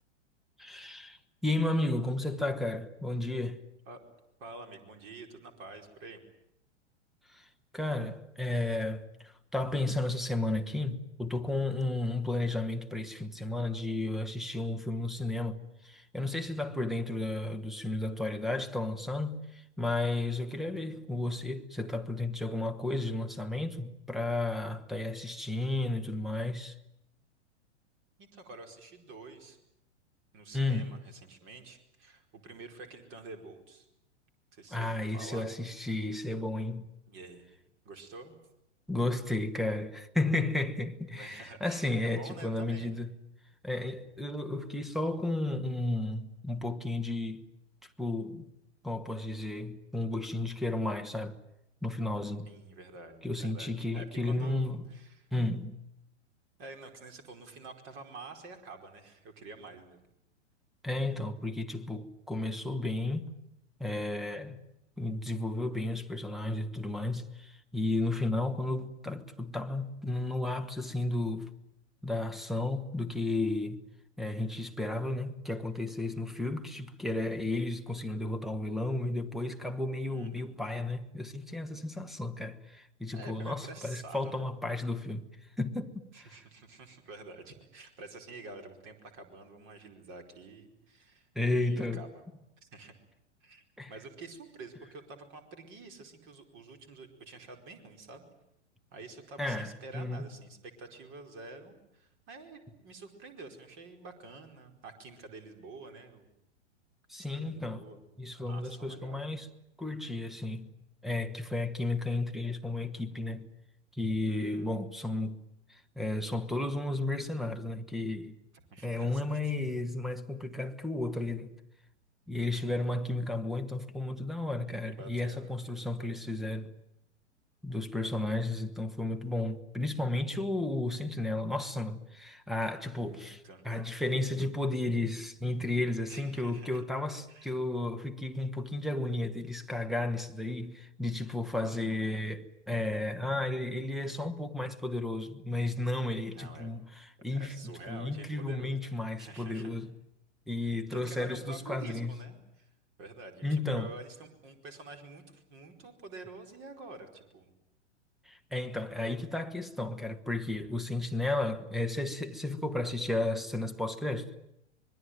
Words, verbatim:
E aí, meu amigo, como você tá, cara? Bom dia. Fa- Fala, amigo. Bom dia, tudo na paz por aí? Cara, é, eu tava pensando essa semana aqui, eu tô com um, um planejamento para esse fim de semana de eu assistir um filme no cinema. Eu não sei se tá por dentro da- dos filmes da atualidade que estão lançando, mas eu queria ver com você, você tá por dentro de alguma coisa de lançamento pra tá aí assistindo e tudo mais. Então, agora eu assisti dois no cinema Hum. recentemente. O primeiro foi aquele Thunderbolts. Não sei se você já Ah, ouviu esse eu falar. assisti, esse é bom, hein? E aí, gostou? Gostei, cara. Assim, É é bom, né? tipo, Eu na também. medida. É, eu, eu fiquei só com um, um pouquinho de, tipo, como eu posso dizer, um gostinho de quero mais, sabe? No finalzinho. Sim, verdade, Que eu senti verdade. É que, que porque ele quando. não. Hum. É, não, que nem você falou, no final que tava massa e acaba, né? Eu queria mais mesmo. É, então, porque, tipo, começou bem, é, desenvolveu bem os personagens e tudo mais, e no final, quando tá, tipo, tava no ápice, assim, do, da ação, do que é, a gente esperava, né, que acontecesse no filme, que, tipo, que era eles conseguindo derrotar um vilão, e depois acabou meio, meio Uhum. paia, né? Eu senti essa sensação, cara. E, É, tipo, meio nossa, parece que apressado, faltou né? uma parte do filme. Verdade. Parece assim, "Ih, galera, o tempo tá acabando, vamos agilizar aqui e Eita. acaba." Mas eu fiquei surpreso, porque eu tava com uma preguiça, assim, que os, os últimos eu, eu tinha achado bem ruim, sabe? Aí esse eu tava sem Ah, esperar nada, assim, hum. expectativa zero. Aí me surpreendeu, assim, eu achei bacana. A química deles boa, né? Sim, Todo mundo então, boa, isso foi uma das atuação coisas que eu legal. mais curti, assim, é, que foi a química entre eles como equipe, né? Que, bom, são, é, são todos uns mercenários, né? Que é, um é mais, mais complicado que o outro ali dentro. E eles tiveram uma química boa, então ficou muito da hora, cara. E essa Bateu. construção que eles fizeram dos personagens, então foi muito bom. Principalmente o, o Sentinela. Nossa, mano. A, tipo, a Então, diferença de poderes entre eles, assim, que eu, que eu tava, que eu fiquei com um pouquinho de agonia deles cagar nisso daí, de tipo fazer. É, ah, ele, ele é só um pouco mais poderoso, mas não, ele é não, tipo, é, é inf- tipo, surreal de poderoso. incrivelmente mais poderoso. E E trouxeram quebra o isso dos protagonismo, quadrinhos. né? Verdade. Tipo, Então. eles têm um um personagem muito, muito poderoso e agora? Tipo, É, então, é aí que tá a questão, cara, porque o Sentinela, você ficou pra assistir as cenas pós-crédito?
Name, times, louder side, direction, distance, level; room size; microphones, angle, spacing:
voice 1, 0.6-3.6 7.3-26.8 30.5-31.0 34.7-36.9 38.9-43.1 43.6-47.5 47.8-48.5 48.8-51.4 51.8-52.5 53.2-54.9 55.3-55.8 60.8-63.3 63.8-64.6 65.0-71.5 72.0-73.8 74.2-85.3 85.6-86.4 91.3-92.0 93.8-93.9 99.4-100.3 107.1-107.9 108.2-109.5 109.8-110.7 111.0-113.5 113.9-115.4 115.7-118.4 118.8-121.5 122.3-126.7 127.6-149.9 150.5-152.1 153.4-153.9 158.2-164.3, left 2 dB, ahead, 1.4 m, -33 dB
voice 2, 4.4-6.2 28.2-29.6 30.3-33.9 34.5-35.5 37.1-37.5 37.8-38.4 41.2-43.0 52.4-55.3 56.6-60.0 80.0-80.6 83.1-84.5 86.1-91.3 91.5-92.2 92.7-92.9 93.4-98.3 98.9-106.3 107.2-108.0 108.5-109.3 114.3-114.7 118.7-119.4 122.5-122.7 124.8-125.6 126.0-126.2 133.0-133.8 136.1-136.8 137.3-137.5 146.3-146.8 147.3-149.7 150.6-152.7 153.0-157.5, right 3 dB, 35° right, 4.8 m, -48 dB
25.5 x 22.0 x 9.2 m
figure-of-eight pair, 105°, 35 cm